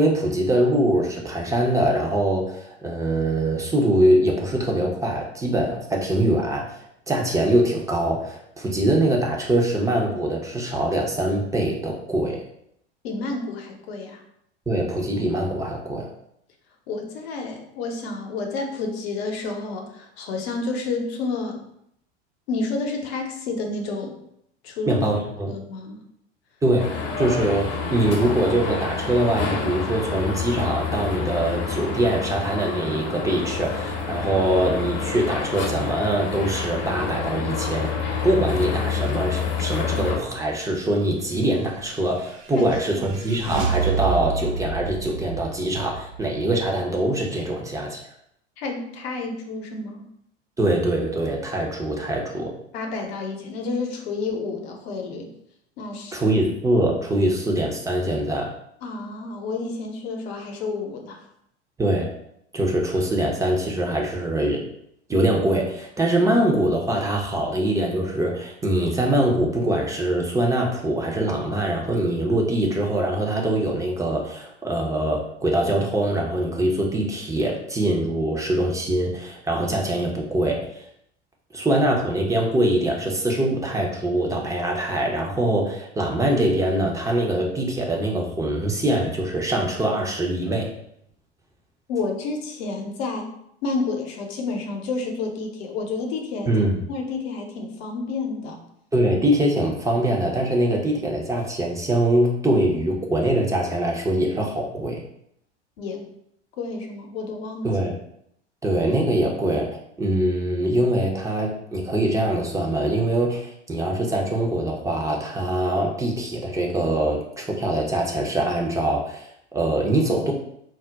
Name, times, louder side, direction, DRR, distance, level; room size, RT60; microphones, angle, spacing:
voice 1, 0.0-6.7 7.1-12.4 14.7-16.1 24.9-25.5 26.6-48.1 50.6-52.5 56.1-58.5 61.8-62.1 62.5-64.7 65.1-80.8 81.5-90.7 96.5-96.8 98.9-105.0 107.6-108.0 108.6-119.3 119.5-120.3, right 1 dB, 10° right, 0 dB, 0.4 m, -23 dB
voice 2, 13.0-14.2 16.9-21.6 22.5-24.2 24.6-25.1 25.5-26.0 42.6-42.7 48.6-50.0 52.7-55.3 55.8-56.3 58.8-61.2 91.9-93.3 93.6-96.5 96.9-98.6 105.8-106.1 106.6-107.8, left 3 dB, 65° left, 3 dB, 0.7 m, -30 dB
sound 1, 26.8-40.2, left 5 dB, 35° left, 0.7 m, -28 dB
sound 2, 41.4-47.0, right 5 dB, 70° right, 0.9 m, -30 dB
2.3 x 2.0 x 3.8 m, 0.74 s
hypercardioid pair, 85°, 34 cm